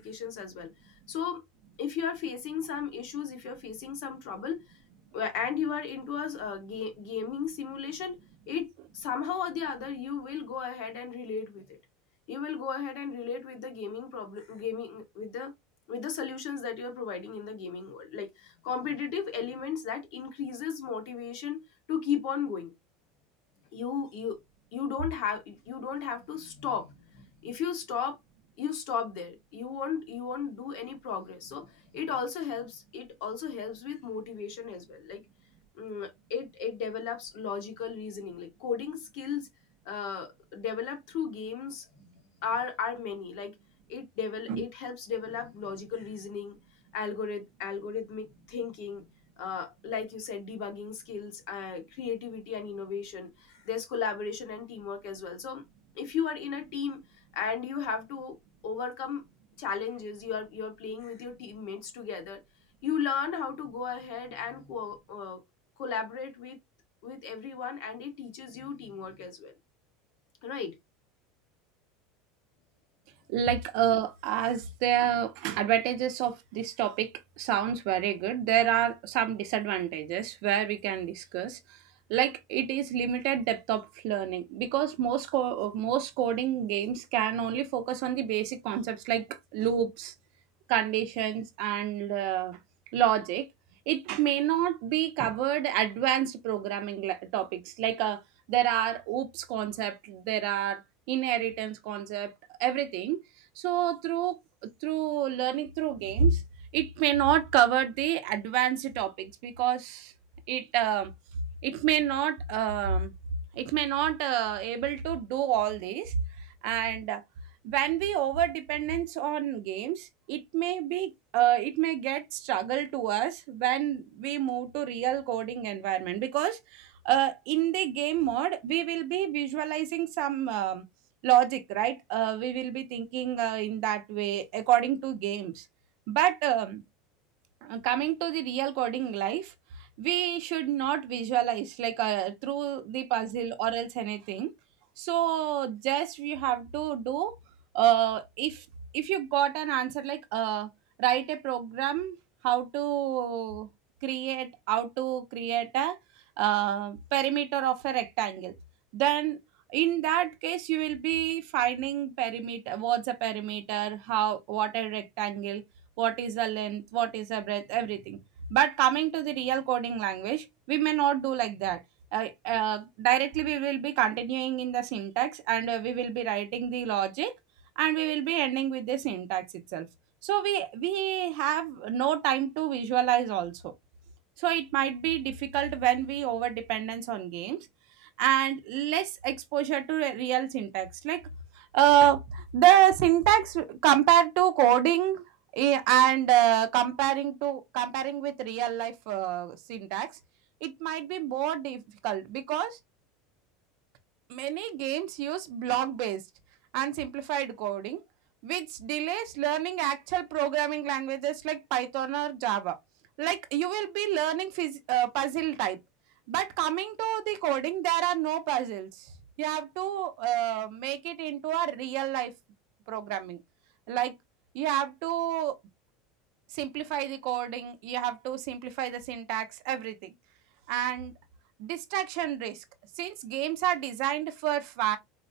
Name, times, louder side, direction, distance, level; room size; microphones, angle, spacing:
voice 1, 0.0-1.4 1.8-4.6 5.1-8.2 8.5-8.7 8.9-11.8 12.3-15.5 15.9-21.6 21.9-22.7 23.7-24.4 24.7-28.2 28.6-35.2 35.8-39.5 39.8-43.5 43.9-46.6 46.9-49.0 49.4-55.6 55.9-57.0 57.3-58.3 58.6-59.2 59.6-62.4 62.8-65.4 65.8-66.6 67.0-69.5 70.4-70.7, left 7 dB, 60° left, 1.1 m, -35 dB
voice 2, 73.3-81.6 82.1-90.1 90.7-92.6 92.9-93.5 93.9-98.2 98.5-100.8 101.1-102.3 102.6-103.2 103.6-104.4 104.6-106.4 106.7-110.1 110.5-111.1 111.6-113.1 113.6-116.1 116.6-117.2 117.6-130.8 131.2-135.6 136.1-136.8 137.6-139.5 140.0-144.5 145.0-147.3 147.7-148.6 148.9-150.7 151.0-152.2 152.4-153.7 154.0-156.0 156.4-158.5 158.9-159.4 159.7-165.6 166.0-168.2 168.5-171.8 172.1-177.3 177.8-179.9 180.2-183.7 184.4-187.6 188.0-191.2 191.6-195.2 195.5-200.1 200.6-202.8 204.3-206.2 206.7-208.0 208.4-212.8 213.2-215.8 216.3-219.1 219.4-222.3 222.9-223.4 223.9-224.1 224.5-225.6 226.5-230.1 230.7-231.1 231.6-232.6 233.0-235.0, right 12 dB, 60° right, 0.5 m, -28 dB
4.1 x 2.1 x 2.6 m
supercardioid pair, 160°, 0 cm